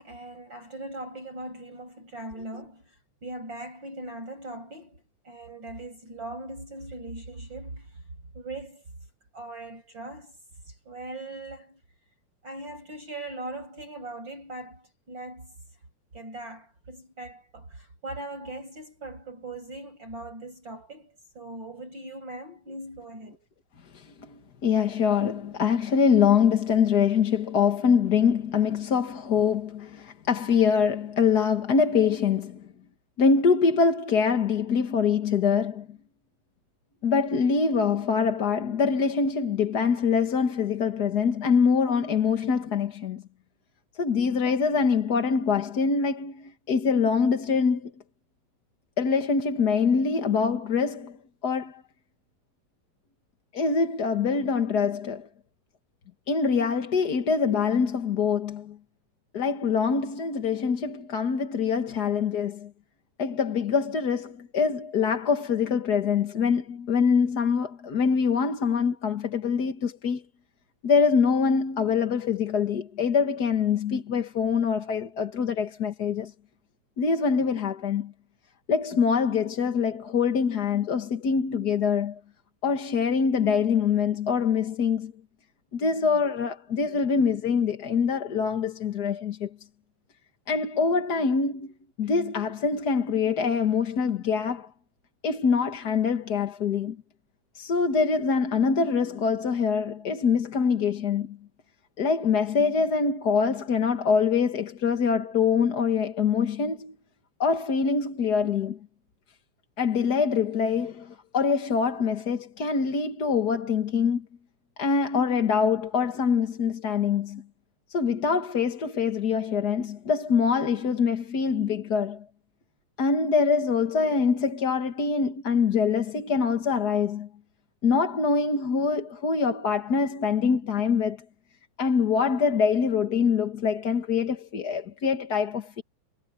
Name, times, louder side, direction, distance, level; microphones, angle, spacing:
voice 1, 0.0-2.9 3.2-7.9 8.3-8.8 9.3-10.4 10.7-11.8 12.4-15.5 16.1-23.5, right 2 dB, 35° right, 6.6 m, -40 dB
voice 2, 23.9-32.7 33.2-36.0 37.0-43.2 44.0-47.9 49.0-51.2 51.4-51.8 53.5-55.3 56.3-58.8 59.3-62.7 63.2-70.2 70.8-76.3 77.0-78.1 78.7-82.2 82.6-85.1 85.7-89.5 90.5-91.7 92.0-94.7 95.2-97.0 97.5-101.4 102.0-106.9 107.4-108.8 109.8-114.2 114.8-117.4 117.9-122.2 123.0-127.3 127.8-131.2 131.8-135.8, left 6 dB, 45° left, 1.5 m, -24 dB
omnidirectional pair, 3.4 m